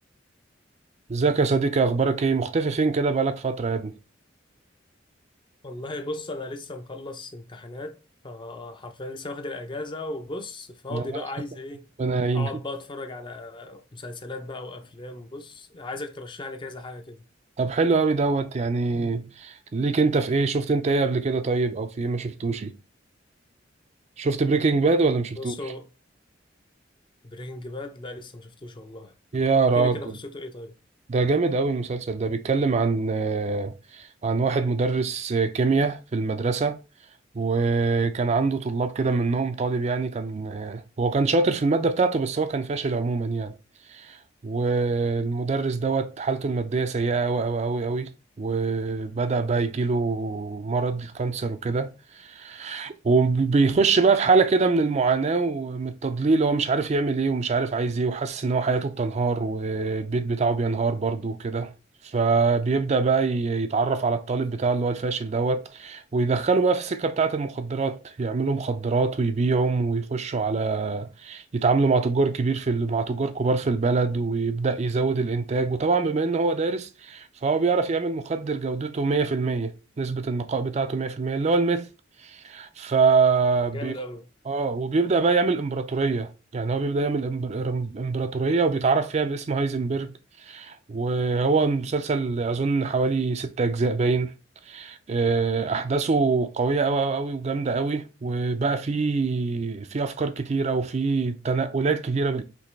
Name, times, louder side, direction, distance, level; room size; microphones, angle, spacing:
voice 1, 1.1-3.9 10.9-11.2 12.0-12.5 17.6-22.7 24.2-25.5 29.3-30.0 31.1-36.8 37.3-43.5 43.9-44.2 44.4-48.1 48.4-51.9 52.2-61.7 62.0-81.9 82.3-83.9 84.5-90.1 90.5-94.3 94.7-102.4, right 4 dB, 40° right, 0.4 m, -24 dB
voice 2, 5.6-11.9 12.3-17.2 25.4-25.9 27.2-29.2 29.7-30.7 83.6-84.3, left 2 dB, 25° left, 0.6 m, -36 dB
5.1 x 3.2 x 3.2 m
head